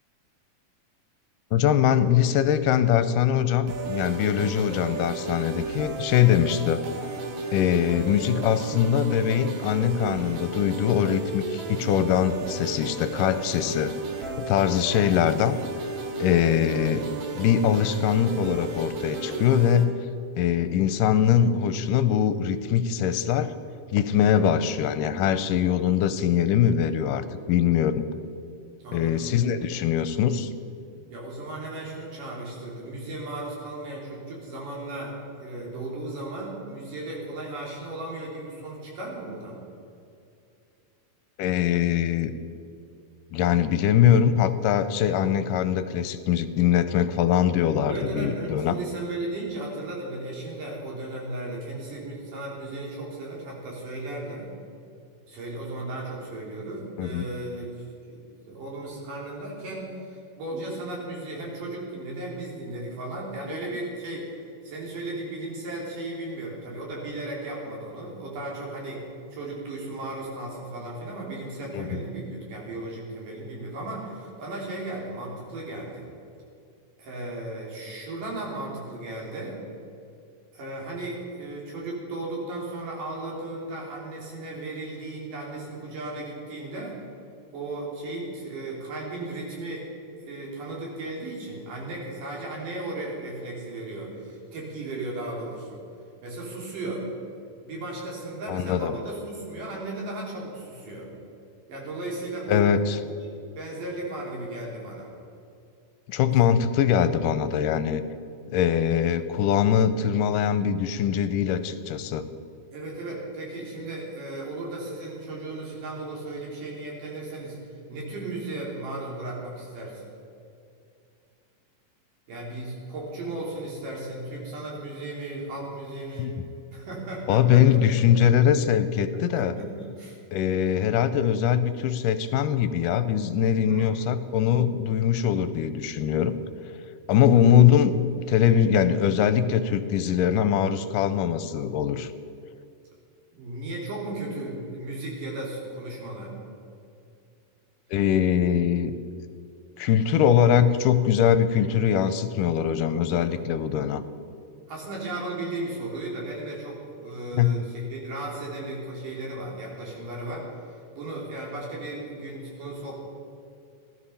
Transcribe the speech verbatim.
Hocam ben lisedeyken dershane hocam, yani biyoloji hocam dershanedeki şey demişti. "Eee, müzik aslında bebeğin anne karnında duyduğu o ritmik iç organ sesi, işte kalp sesi tarzı şeylerden eee, bir alışkanlık olarak ortaya çıkıyor ve eee, insanın hoşuna bu ritmik sesler gitmeye başlıyor. Yani her şey yolunda sinyali mi veriyor artık bilmiyorum. Eee, siz ne Anladım. düşünüyorsunuz? Ya o zaman hemen şunu çağrıştırdı. Müziğe maruz kalmayan çocuk zamanla e, doğduğu zaman müziğe de kolay aşina olamıyor gibi bir sonuç çıkar mı buradan? Ee, Yani bilemiyorum. Hatta şey anne karnında klasik müzik dinletmek falan diyorlardı Evet, evet, bir evet. Şimdi dönem. sen böyle deyince hatırladım. Ben eşim de o dönemlerde kendisi mü- sanat müziğini çok sever. Hatta söyler de. Söyle, o zaman daha çok söylüyordu. Hı hı. Ee, oğlumuz karnındayken bolca sanat müziği hem çocuk dinledi hem biz dinledik falan. Yani öyle bir şey, senin söylediğin bilimsel şeyi bilmiyorum tabii. O da bilerek yapmadı onu. O daha çok hani çocuk duysun, maruz kalsın falan filan, ama bilimsel Hı hı. temelini bilmiyorduk. Yani biyolojik temelini bilmiyorduk, ama bana şey geldi, mantıklı geldi. Ee, şuradan da mantıklı geldi. Ee, hani e, çocuk doğduktan sonra ağladığında, annesine verildiğinde, annesinin kucağına gittiğinde o şeyin e, kalbin ritmi e, tanıdık geldiği için anne sadece anneye o re- refleksi veriyor. Tepkiyi veriyor daha doğrusu. Mesela susuyor. Bir başkasında mesela Anladım. babada susmuyor, annede daha çabuk susuyor. Yani dolayısıyla bu Evet. benzerlik var gibi geldi bana. Çok mantıklı geldi bana da yani ee, kulağımı tırmalayan bir düşünce değil açıkçası. Evet, evet. Peki şimdi e, olur da sizin çocuğunuz falan olursa, öyle bir şey niyetlenirseniz ne tür müziğe maruz bırakmak istersin? Yani bir popçu mu olsun istersin? Türk sanat müziği mi? Halk müziği mi? Valla beni düşüncelere sevk etti de ee, herhalde özel bir tür seçmem gibi ya. Biz ne dinliyorsak onu duymuş olur diye düşünüyorum. Ama umudum televizyon yani özellikle Türk dizilerine maruz kalmaması olur. Niye, çok mu kötü müzik ya da konuşmalar? Ee, Kültür olarak çok güzel bir kültürü yansıtmıyorlar hocam özellikle bu dönem. Aslında cevabını bildiğim bir soruyu da, beni de çok e, şey, beni rahatsız eden bir şeyleri var, yaklaşımları var. Bunu yani başka bir gün bunu sohbet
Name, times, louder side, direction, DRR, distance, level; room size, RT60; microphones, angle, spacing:
voice 1, 1.5-6.8 7.5-15.6 16.2-17.0 17.4-19.9 20.4-23.5 23.9-28.1 28.9-30.5 41.4-42.3 43.3-48.8 57.0-57.3 63.5-63.7 71.7-72.0 98.5-99.0 102.5-103.0 106.1-108.0 108.5-112.2 126.2-126.3 127.3-129.5 130.3-136.3 137.1-137.9 138.3-142.1 147.9-148.9 149.8-154.0 157.4-157.5, left 9 dB, 90° left, 12 dB, 2.2 m, -22 dB
sound 1, 3.7-19.8, right 3 dB, 55° right, 2.3 m, -34 dB
voice 2, 24.1-24.4 28.8-29.2 31.1-39.6 47.9-54.5 55.3-69.0 69.3-76.0 77.0-79.6 80.5-87.0 87.5-89.9 90.2-95.8 96.2-97.1 97.6-101.1 101.7-105.1 112.7-120.0 122.3-126.3 126.7-127.7 129.1-130.2 133.7-134.0 137.1-137.5 143.3-146.4 153.3-153.5 154.7-162.9, right 2 dB, 75° right, -3 dB, 4.9 m, -35 dB
16.0 x 12.5 x 5.6 m, 2.5 s
omnidirectional pair, 3.8 m